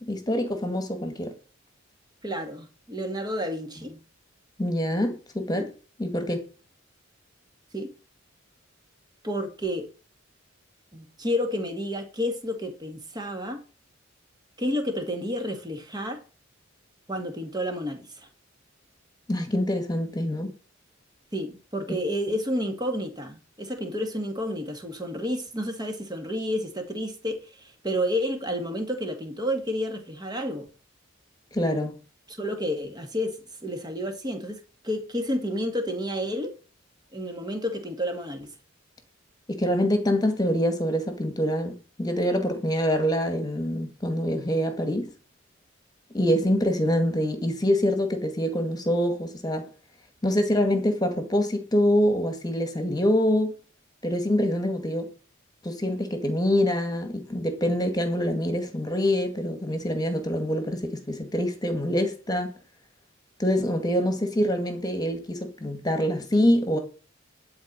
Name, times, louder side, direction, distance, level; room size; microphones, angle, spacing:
voice 1, 0.0-1.3 4.6-5.7 6.0-6.4 19.3-20.5 31.5-32.0 39.5-45.1 46.1-49.7 50.2-53.5 54.0-55.1 55.6-62.5 63.4-66.8, equal, 20° left, 2.0 m, -25 dB
voice 2, 2.2-4.0 7.7-7.9 9.2-9.9 10.9-13.6 14.6-16.2 17.1-18.3 21.3-30.7 32.3-36.5 37.1-38.5, equal, 20° right, 2.1 m, -30 dB
11.5 x 4.7 x 7.3 m
head